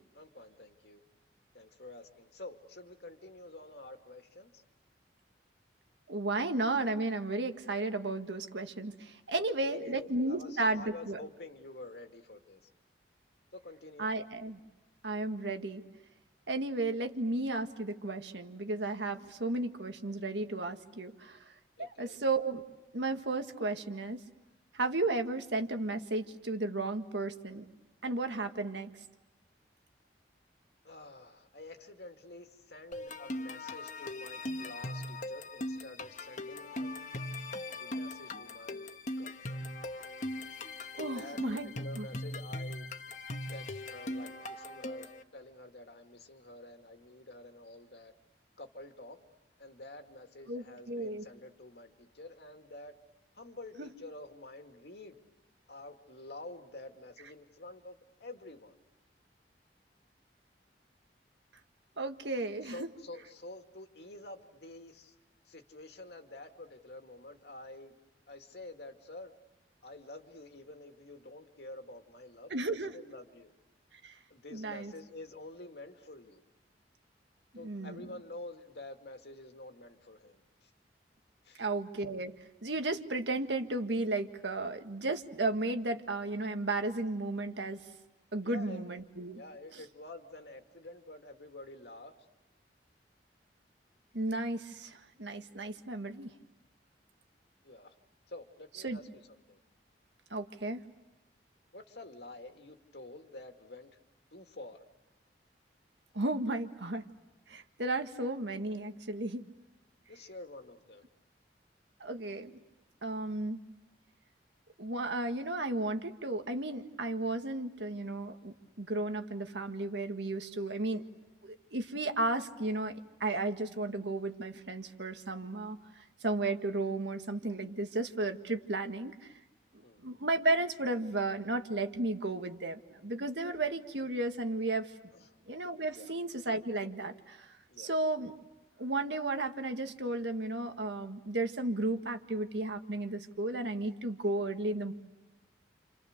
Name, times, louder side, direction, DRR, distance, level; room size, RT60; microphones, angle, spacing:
voice 1, 0.1-1.0 1.5-4.6 9.3-12.6 13.5-14.1 21.8-22.2 30.8-37.0 37.7-39.7 40.9-42.9 43.5-48.1 48.6-49.2 49.6-53.0 53.4-55.2 55.7-58.7 62.6-65.1 65.5-67.9 68.3-69.4 69.8-73.5 74.3-76.4 77.6-80.7 81.4-81.6 88.4-89.0 89.3-92.1 97.6-97.9 98.3-99.6 101.7-103.9 104.3-104.8 110.1-111.0 129.8-130.1 135.1-135.4 135.9-136.1 137.7-138.1, left 2 dB, 70° left, 5 dB, 2.4 m, -49 dB
voice 2, 6.1-11.2 14.0-14.6 15.0-15.8 16.5-21.4 21.8-22.6 22.9-24.2 24.7-27.7 28.0-28.9 41.0-41.7 42.0-42.1 50.5-51.3 53.8-53.9 62.0-62.9 72.5-72.9 74.0-74.2 74.5-74.9 77.6-78.1 81.6-82.3 82.6-87.8 88.3-89.4 89.7-89.8 94.1-96.3 98.8-99.0 100.3-100.8 106.1-107.0 107.5-109.5 112.0-112.6 113.0-113.6 114.8-121.0 121.4-122.9 123.2-129.2 130.0-134.9 135.5-138.3 138.8-144.9, right 2 dB, 85° right, 6 dB, 1.8 m, -34 dB
sound 1, 32.9-45.2, left 1 dB, 45° left, 1.3 m, -40 dB
30.0 x 28.0 x 6.7 m, 1.0 s
head